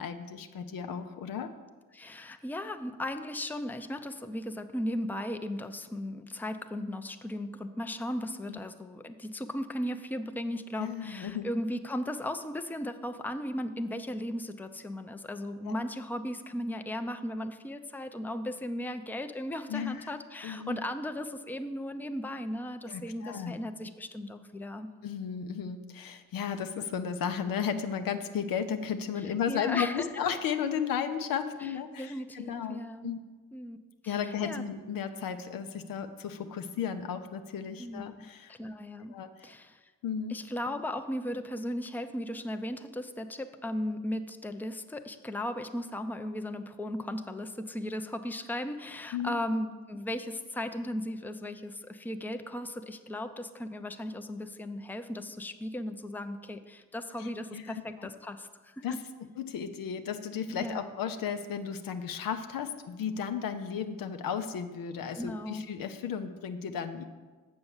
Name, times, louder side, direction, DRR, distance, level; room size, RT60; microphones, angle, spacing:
voice 1, 0.0-1.5 8.5-8.6 10.8-11.5 15.7-15.8 19.7-20.1 20.4-20.8 22.9-23.6 25.0-33.2 34.1-38.5 39.1-39.5 40.0-40.4 49.1-49.4 57.2-57.6 58.0-58.1 58.8-59.0 59.4-67.0, left 7 dB, 70° left, 8 dB, 0.7 m, -34 dB
voice 2, 1.9-24.9 29.5-30.1 31.6-31.7 32.0-33.1 33.5-33.8 34.0-34.6 37.8-39.2 39.4-39.9 40.3-58.9 60.5-60.9 65.1-65.6, left 1 dB, 5° left, 7 dB, 0.6 m, -36 dB
6.9 x 5.3 x 7.2 m, 1.3 s
supercardioid pair, 45°, 35 cm